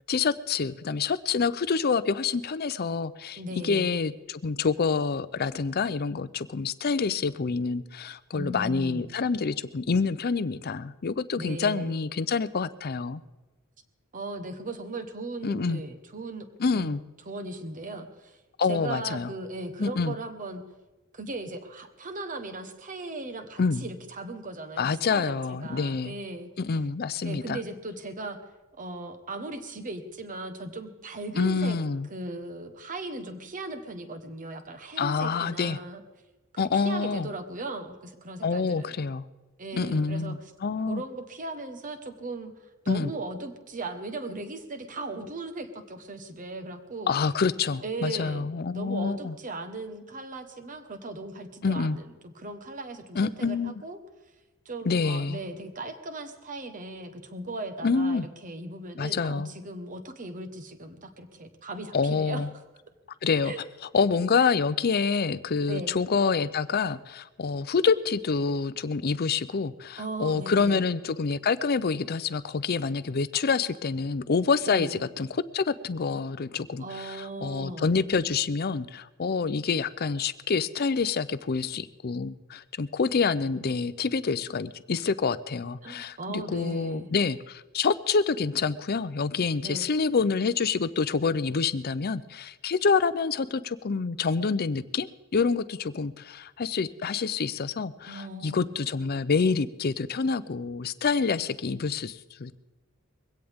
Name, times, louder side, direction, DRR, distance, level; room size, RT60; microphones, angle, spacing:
voice 1, 0.1-13.2 15.4-15.8 16.6-17.0 18.6-19.3 19.8-20.1 23.6-23.9 24.8-26.1 26.6-27.6 31.4-32.1 35.0-35.8 36.6-37.3 38.4-39.2 39.7-41.0 42.9-43.1 47.1-49.3 51.6-52.0 53.1-53.8 54.8-55.4 57.8-58.3 59.0-59.5 61.9-62.5 63.2-63.5 63.9-102.5, left 5 dB, 45° left, 15 dB, 0.5 m, -27 dB
voice 2, 3.4-3.9 8.3-9.0 11.4-12.0 14.1-16.5 16.7-17.0 17.3-18.4 18.7-20.6 21.1-26.5 27.2-28.4 28.8-31.8 32.1-36.0 36.5-38.9 39.6-40.4 40.9-42.5 42.8-47.1 47.8-54.0 54.6-62.4 63.4-63.6 65.7-65.9 70.0-70.9 74.7-75.1 76.8-77.9 85.8-87.1 89.6-89.9 98.1-98.7, right 2 dB, 40° right, 7 dB, 1.3 m, -38 dB
22.0 x 16.5 x 3.6 m, 1.1 s
head